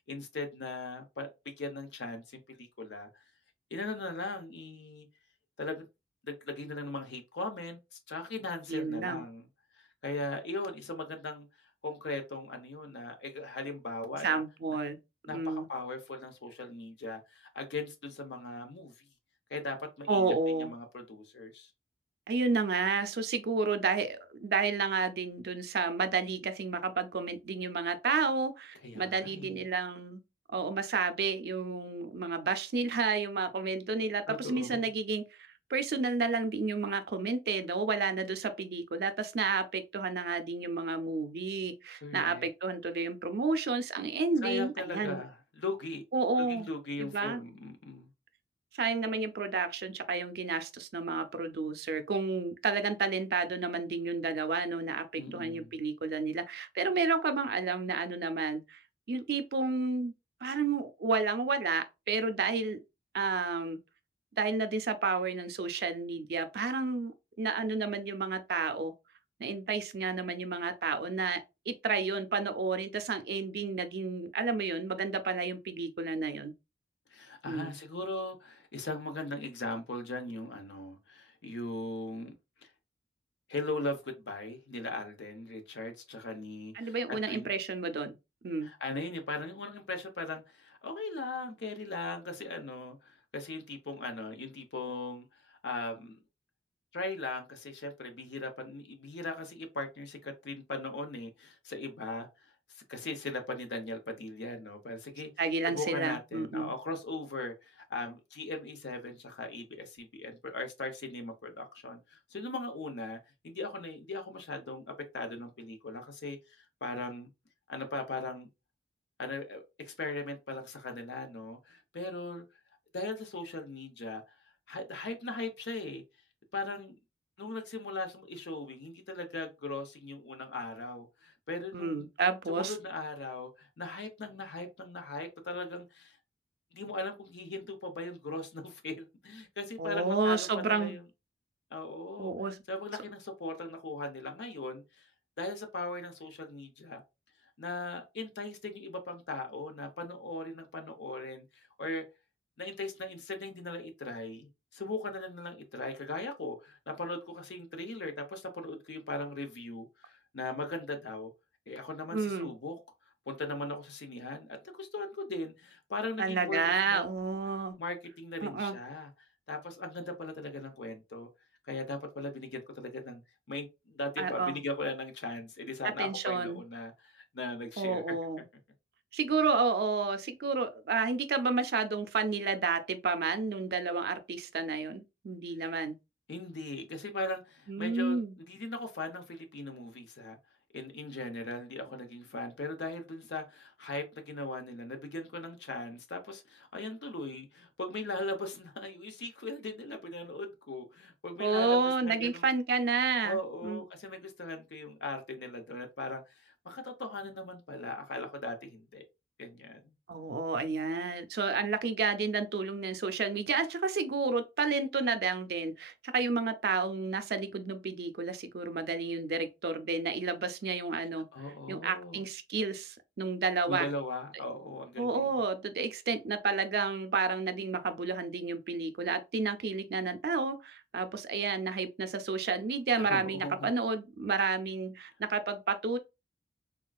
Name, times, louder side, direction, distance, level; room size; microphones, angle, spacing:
voice 1, 0.1-1.3 1.6-3.1 3.7-5.1 5.6-5.9 6.2-7.8 8.1-9.5 10.0-11.5 11.8-14.4 15.3-18.9 19.5-21.7 28.8-29.6 34.3-34.8 42.0-42.5 44.4-46.0 46.4-48.1 55.2-55.7 77.1-82.3 83.5-87.0 87.3-87.5 88.6-96.2 96.9-102.3 102.7-105.3 105.7-113.2 113.4-117.3 117.7-118.5 119.2-122.4 122.9-124.2 124.7-126.0 126.5-126.9 127.4-132.1 132.5-136.2 136.7-141.0 141.7-142.3 142.7-145.1 145.4-147.0 147.6-152.0 152.6-161.3 161.7-162.8 163.3-167.1 167.8-169.1 169.5-171.3 171.7-173.2 173.5-178.0 186.3-190.4 190.7-202.4 203.2-209.0 209.4-209.9 221.3-222.2 223.7-225.3 233.0-233.7, left 2 dB, 85° left, 0.7 m, -39 dB
voice 2, 8.7-9.2 14.2-15.0 15.3-15.7 20.1-20.7 22.3-30.2 30.5-45.2 46.1-46.7 47.0-47.4 48.8-58.8 59.1-60.1 60.4-62.8 63.1-63.8 64.4-68.9 69.4-76.5 77.5-77.7 86.7-88.2 88.4-88.7 105.4-106.7 131.7-132.7 139.8-141.0 142.2-142.6 162.1-162.5 166.2-167.8 168.4-168.8 174.2-174.6 176.0-176.6 177.8-178.4 179.1-186.0 187.7-188.4 201.4-203.8 210.1-221.3 221.7-223.9 225.0-236.0, right 4 dB, 65° right, 0.4 m, -31 dB
3.6 x 2.4 x 2.2 m
head